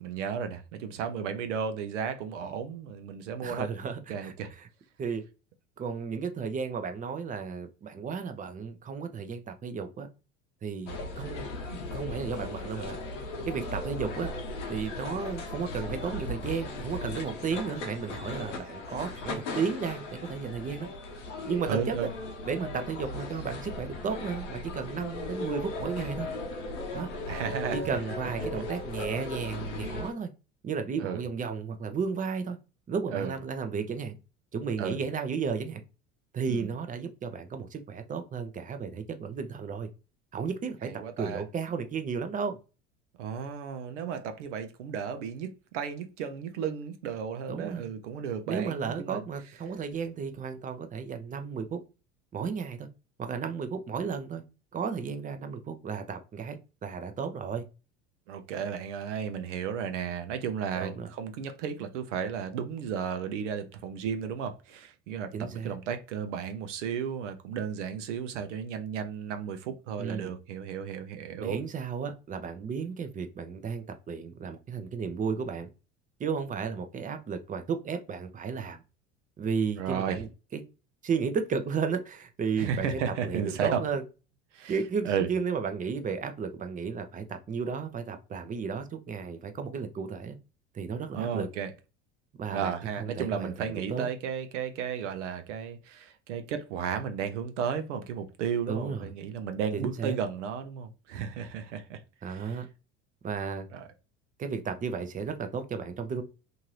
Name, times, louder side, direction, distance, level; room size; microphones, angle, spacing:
voice 1, 0.0-3.7 4.1-4.5 21.6-22.1 27.3-27.9 31.0-31.2 33.1-33.3 34.8-35.0 36.5-36.7 40.8-41.4 43.2-49.2 58.3-71.6 79.8-80.2 82.6-83.8 84.5-84.7 85.0-85.3 91.1-91.7 92.5-102.6 103.7-103.9, right 7 dB, 80° right, 0.6 m, -34 dB
voice 2, 3.4-4.7 5.0-5.2 5.8-10.1 10.6-11.5 11.9-13.0 13.4-14.3 14.7-20.9 21.5-22.1 22.5-26.3 26.9-27.1 27.7-30.3 30.6-32.6 32.9-34.1 34.5-35.8 36.3-39.9 40.3-42.6 47.5-47.9 48.5-51.8 52.3-52.9 53.2-54.4 54.7-57.6 60.8-61.1 65.3-65.8 70.0-70.3 71.4-75.7 76.2-78.8 79.4-80.6 81.0-82.9 83.2-84.0 84.7-90.4 90.7-91.5 92.4-94.1 98.7-99.0 99.7-100.2 102.2-102.7 103.2-103.7 104.4-106.2, right 6 dB, 25° right, 0.5 m, -33 dB
sound 1, 10.9-30.1, left 2 dB, 90° left, 0.7 m, -37 dB
2.7 x 2.6 x 3.0 m
hypercardioid pair, 80°, 35 cm